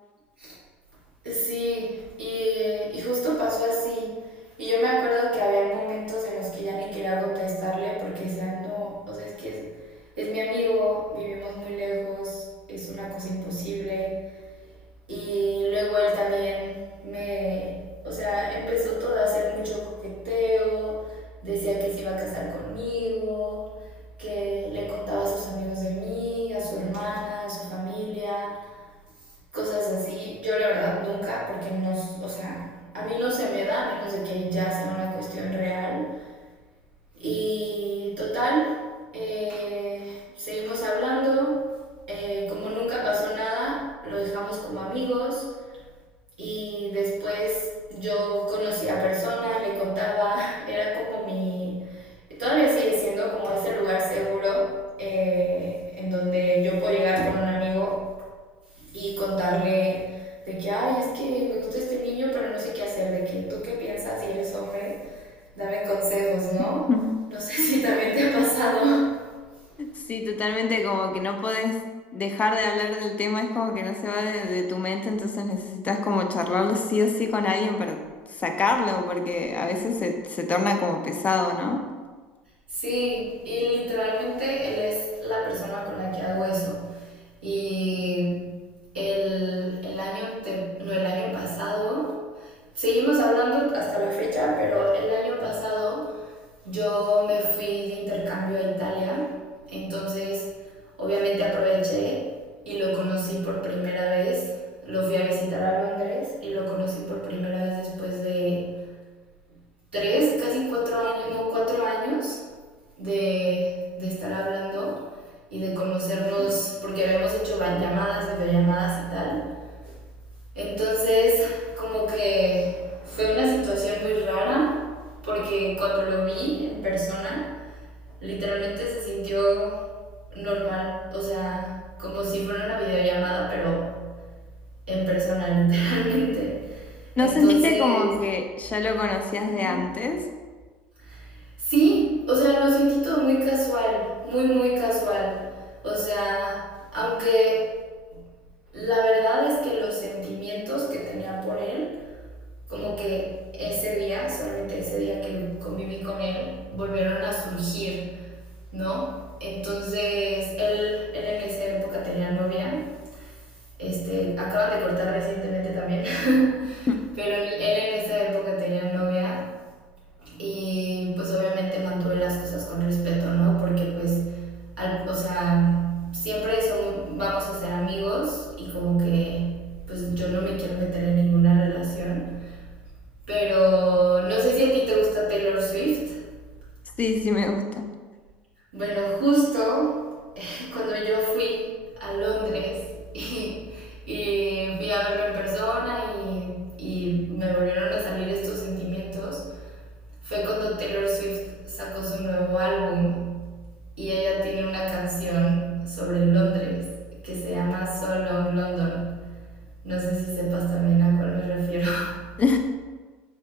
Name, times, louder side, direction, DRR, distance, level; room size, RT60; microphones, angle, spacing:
voice 1, 1.2-4.1 4.6-9.7 10.2-12.4 12.7-14.2 15.1-17.8 18.0-23.6 24.2-28.8 29.5-36.3 37.2-38.8 39.1-41.6 42.1-45.5 46.4-54.7 55.0-58.0 58.9-66.9 67.3-69.2 82.7-87.1 87.4-88.5 88.9-96.3 96.6-99.3 99.7-100.5 101.0-102.3 102.7-108.9 109.9-112.4 113.0-115.0 115.5-119.4 119.8-119.9 120.5-124.9 125.2-127.8 128.2-129.8 130.3-134.1 134.9-138.1 139.4-139.8 141.0-146.7 146.9-147.7 148.1-148.2 148.7-151.9 152.7-158.3 158.7-159.1 159.4-162.9 163.1-163.3 163.8-166.9 167.2-169.5 170.2-182.6 183.3-186.2 188.7-190.0 190.4-192.9 193.1-199.7 200.2-203.4 204.0-209.4 209.8-212.2, right 1 dB, 85° right, -8 dB, 1.2 m, -26 dB
voice 2, 69.8-71.8 72.1-78.0 78.3-81.8 137.2-140.2 166.9-167.0 187.0-187.9 212.4-212.6, left 3 dB, 25° left, 5 dB, 0.4 m, -25 dB
3.6 x 2.6 x 2.3 m, 1.4 s
hypercardioid pair, 65°, 6 cm